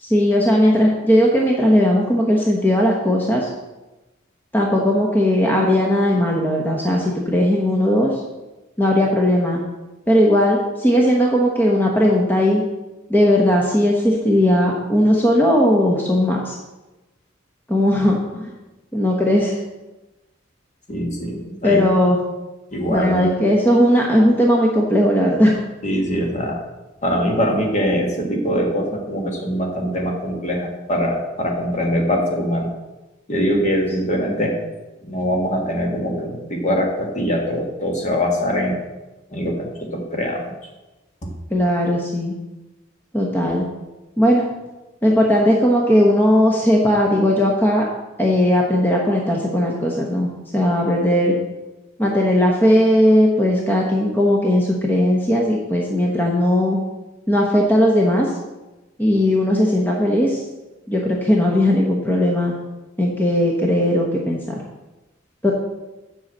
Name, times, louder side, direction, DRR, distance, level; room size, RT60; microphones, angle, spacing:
voice 1, 0.0-3.5 4.5-8.2 8.8-9.6 10.1-12.6 13.1-16.6 17.7-18.5 18.9-19.6 21.6-22.2 22.9-25.6 41.5-42.3 43.1-43.6 44.2-44.4 45.0-47.9 48.2-51.3 52.0-56.8 57.3-58.3 59.0-60.4 60.9-62.5 63.0-64.6 65.4-65.5, equal, 10° left, -2 dB, 1.0 m, -17 dB
voice 2, 20.9-21.8 22.7-23.3 25.8-26.6 27.0-32.7 33.3-34.6 35.0-38.8 39.3-40.5 41.2-41.3, equal, 40° left, 1 dB, 1.8 m, -22 dB
7.9 x 5.6 x 7.4 m, 1.1 s
head